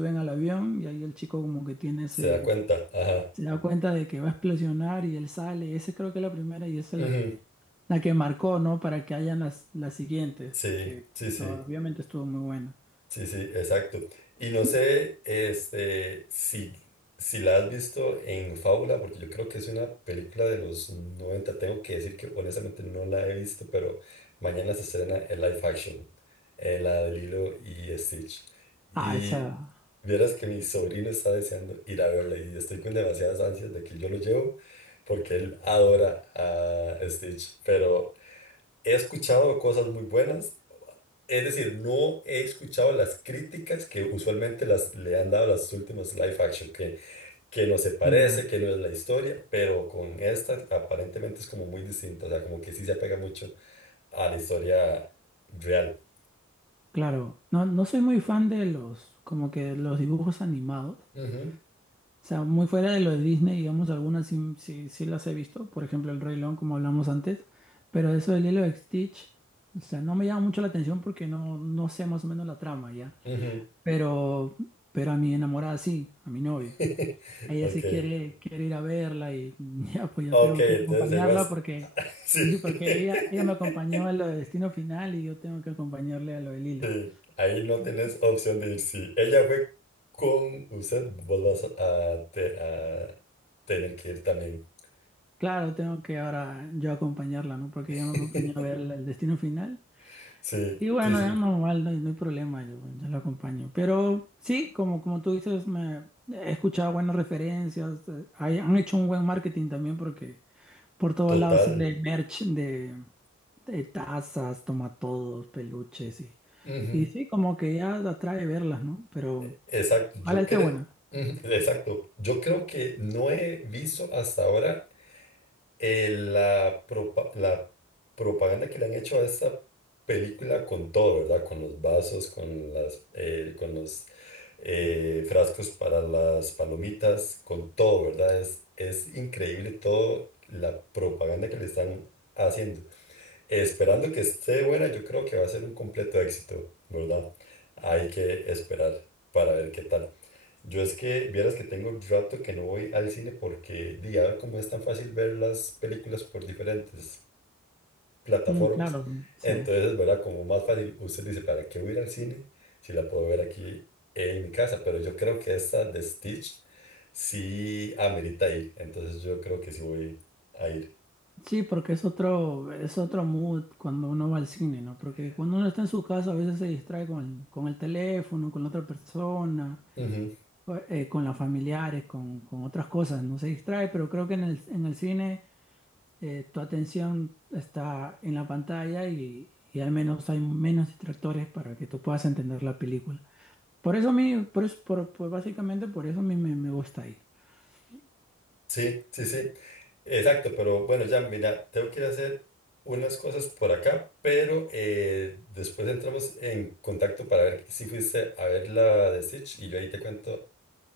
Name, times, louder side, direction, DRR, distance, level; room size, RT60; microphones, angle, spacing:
voice 1, 0.0-2.5 3.4-7.4 7.9-10.5 10.9-11.0 11.4-12.7 14.6-14.7 28.9-29.7 48.0-48.4 56.9-61.0 61.4-61.5 62.2-69.3 69.7-73.1 73.4-73.6 73.9-74.7 74.9-76.7 77.5-81.9 82.4-86.9 87.8-87.9 95.4-100.3 100.8-113.1 113.7-116.3 116.6-119.5 120.3-120.8 158.5-159.7 171.4-179.8 180.7-185.4 186.2-189.5 189.7-193.5 193.8-197.2 197.5-197.6 197.9-198.0, equal, 5° right, 4 dB, 0.9 m, -29 dB
voice 2, 2.2-3.2 6.9-7.3 10.6-11.6 13.1-16.7 17.2-26.0 26.6-28.4 28.9-29.4 30.0-38.5 38.8-40.5 41.3-55.0 55.5-55.9 61.1-61.5 73.2-73.6 76.8-78.0 80.3-81.4 82.0-83.7 86.8-87.1 87.4-89.6 90.2-93.1 93.7-94.6 97.9-98.7 100.1-100.8 101.0-101.3 111.3-111.8 116.6-117.0 119.4-120.7 121.1-124.8 125.1-125.3 125.8-127.6 128.2-129.5 130.1-138.5 138.8-140.2 140.5-142.0 142.4-142.8 143.1-146.6 146.9-149.0 149.3-150.0 150.6-157.1 158.3-158.8 159.4-162.4 162.9-163.8 164.2-166.5 166.8-170.1 170.5-170.9 180.0-180.3 198.7-202.4 202.9-210.4, equal, 30° left, 1 dB, 5.7 m, -28 dB
22.5 x 7.9 x 3.5 m, 0.29 s
head